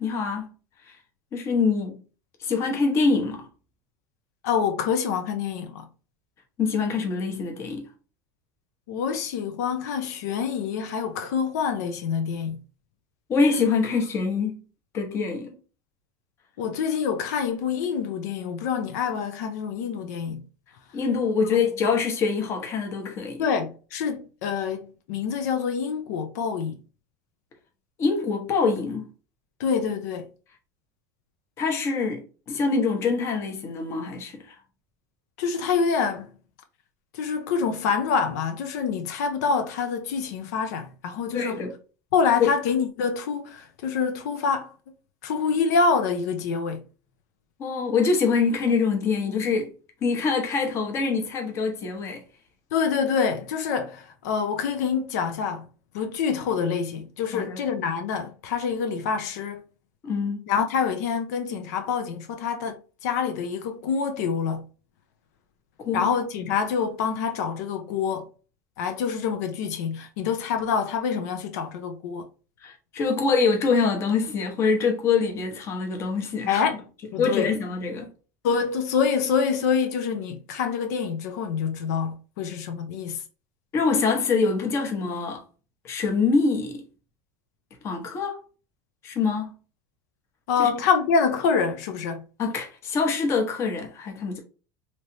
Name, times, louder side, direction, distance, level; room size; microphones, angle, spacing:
voice 1, 0.0-0.5 1.3-2.0 2.4-3.5 6.6-7.9 13.3-14.6 14.9-15.5 20.9-23.4 28.0-29.1 31.6-34.6 41.3-41.7 42.4-42.5 47.6-49.7 50.0-52.2 57.3-57.6 60.0-60.4 65.8-66.1 72.6-76.6 77.2-78.1 83.7-85.4 85.8-86.8 87.8-88.4 89.0-89.5 90.6-90.7 92.4-94.4, left 4 dB, 30° left, 0.9 m, -25 dB
voice 2, 4.4-5.9 8.9-12.6 16.6-20.4 21.4-21.6 23.4-26.8 29.6-30.3 35.4-36.3 37.1-41.6 42.1-44.7 45.2-46.8 52.7-55.6 55.9-59.6 60.5-62.8 63.0-64.6 65.9-68.3 68.8-72.3 76.5-76.8 77.1-77.5 78.4-83.2 90.5-92.2, left 6 dB, 75° left, 0.6 m, -26 dB
3.2 x 2.8 x 2.6 m
supercardioid pair, 160°, 9 cm